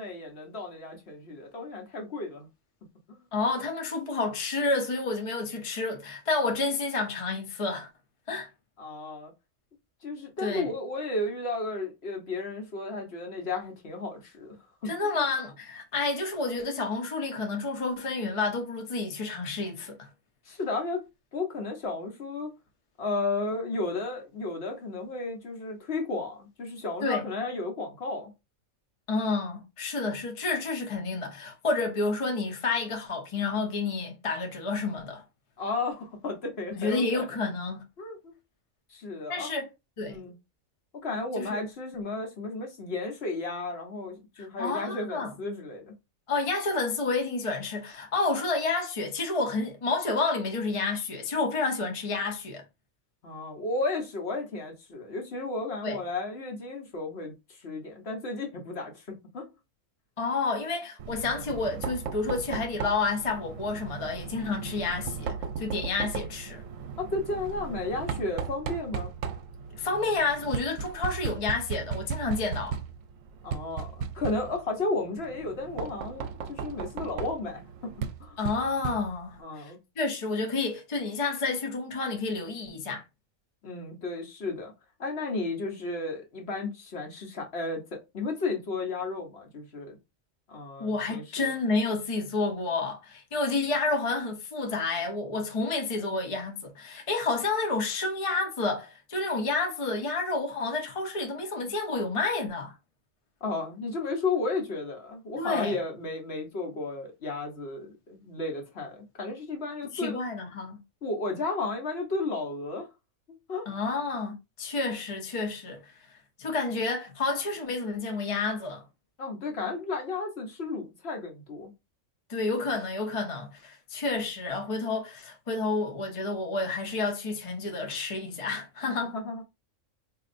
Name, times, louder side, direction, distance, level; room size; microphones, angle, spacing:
voice 1, 0.0-2.5 3.1-3.2 8.8-9.3 10.0-14.5 14.8-15.2 20.4-21.0 21.3-22.5 23.0-28.3 35.6-37.3 38.0-38.3 38.9-39.5 40.1-40.3 41.0-45.9 53.2-59.5 67.0-69.1 73.4-78.4 79.4-79.8 83.6-84.7 85.0-90.0 90.5-91.5 103.4-110.2 111.0-112.9 113.5-113.7 119.2-121.7 128.9-129.4, left 3 dB, 55° left, 1.2 m, -33 dB
voice 2, 3.3-7.9 8.3-8.5 10.4-10.7 14.9-20.1 27.0-27.2 29.1-35.2 36.7-37.8 39.3-39.7 40.0-40.2 41.4-41.6 44.4-45.3 46.3-52.6 55.8-56.0 60.2-66.6 69.8-72.8 78.4-83.0 90.8-102.8 105.4-105.8 109.9-110.8 113.7-116.0 116.4-118.8 122.3-129.1, left 3 dB, 35° left, 0.6 m, -30 dB
Knock, 61.0-79.4, right 6 dB, 80° right, 0.9 m, -37 dB
4.1 x 2.8 x 2.5 m
omnidirectional pair, 1.3 m